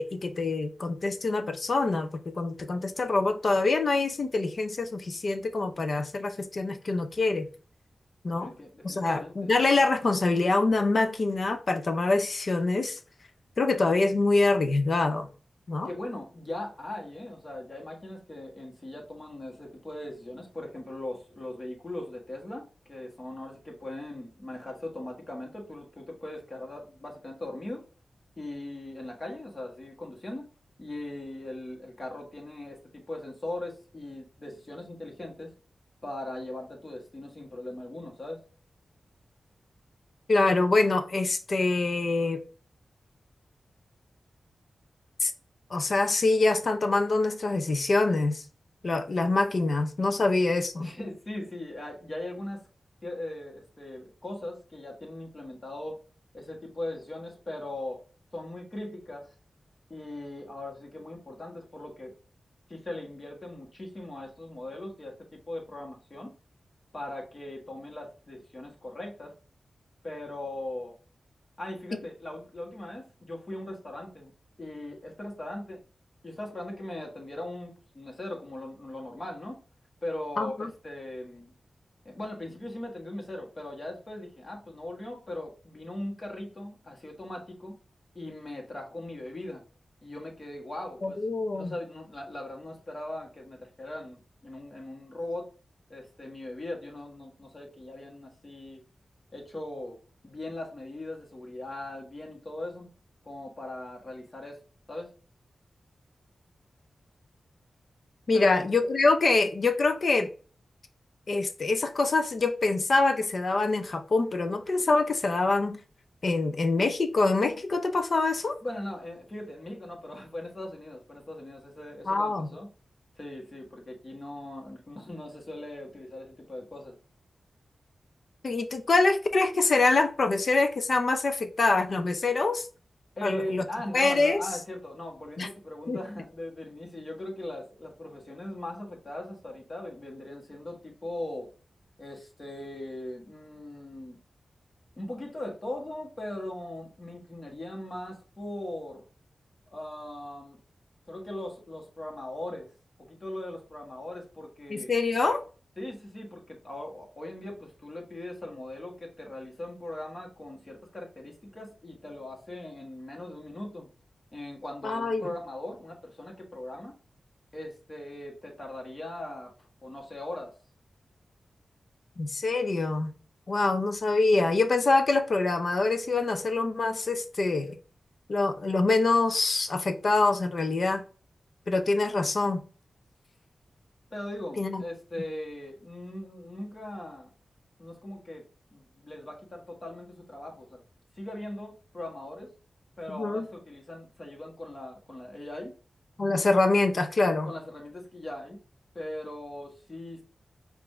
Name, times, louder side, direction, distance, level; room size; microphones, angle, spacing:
voice 1, 0.0-7.5 8.2-8.5 8.8-13.0 13.6-15.3 15.7-15.9 40.3-42.4 45.2-45.3 45.7-48.4 48.8-50.9 80.4-80.7 91.0-91.7 108.3-110.3 111.3-115.8 116.2-118.6 122.1-122.5 128.4-132.7 133.2-133.6 133.9-134.4 135.4-135.5 135.9-136.0 154.7-155.4 164.8-165.3 172.2-173.1 173.5-177.8 178.3-181.0 181.7-182.6 184.6-184.8 193.1-193.5 196.2-197.5, left 3 dB, 60° left, 0.6 m, -25 dB
voice 2, 8.3-9.6 15.8-27.8 28.4-30.4 30.8-32.8 33.1-35.5 36.0-38.4 50.8-52.6 53.0-56.0 56.3-58.0 58.3-59.3 59.9-62.1 62.7-66.3 66.9-69.3 70.0-70.9 71.6-74.3 74.6-75.8 76.2-79.6 80.0-81.5 82.0-87.8 88.1-89.6 90.0-91.2 91.5-95.5 95.9-98.8 99.3-100.0 100.2-102.9 103.2-104.6 104.9-105.1 108.3-108.7 118.6-122.7 123.2-126.9 133.2-141.5 142.0-144.2 145.0-149.0 149.7-150.6 151.1-152.7 153.0-154.9 155.8-163.9 164.3-166.9 167.5-169.5 169.8-170.6 184.1-187.3 187.8-188.4 188.7-190.8 191.2-192.5 193.0-195.7 197.4-198.6 198.9-200.2, left 1 dB, 35° left, 1.5 m, -39 dB
4.8 x 2.6 x 3.4 m
cardioid pair, 70°, 0 cm